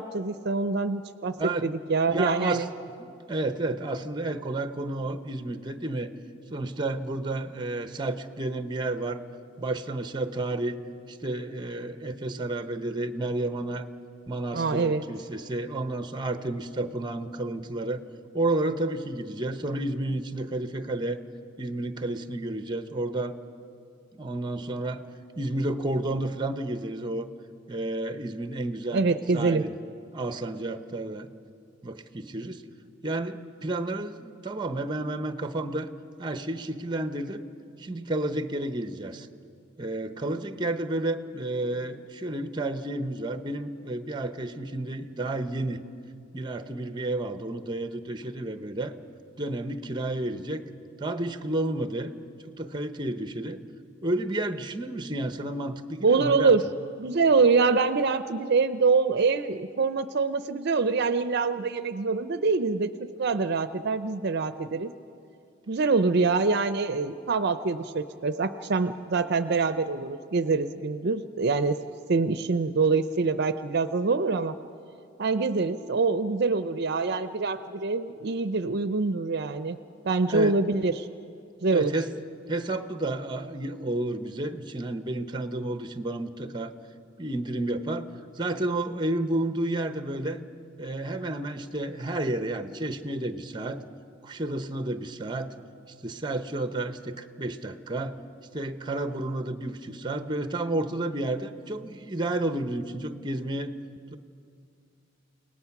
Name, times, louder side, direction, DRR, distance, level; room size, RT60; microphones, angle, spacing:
voice 1, 0.0-1.4 1.6-2.6 14.5-15.0 28.9-29.6 56.0-56.6 57.0-64.9 65.7-71.8 72.1-74.5 75.2-79.8 80.0-81.1 81.6-81.9, right 4 dB, 55° right, 11 dB, 0.6 m, -25 dB
voice 2, 2.1-2.7 3.0-6.1 6.5-9.2 9.6-10.7 11.1-13.9 14.3-18.0 18.3-21.2 21.6-23.4 24.1-25.0 25.4-27.3 27.7-29.0 29.3-29.7 30.1-31.3 31.8-32.6 33.0-35.9 36.2-37.4 37.8-39.3 39.8-45.8 46.3-48.9 49.4-50.6 51.0-52.1 52.6-53.6 54.0-56.6 80.3-80.6 81.7-82.1 82.5-86.7 87.2-88.1 88.4-90.4 90.8-93.8 94.2-95.5 96.0-98.2 98.5-103.7 104.1-104.2, right 2 dB, 25° right, 9 dB, 0.9 m, -31 dB
29.5 x 18.0 x 6.0 m, 2.4 s
head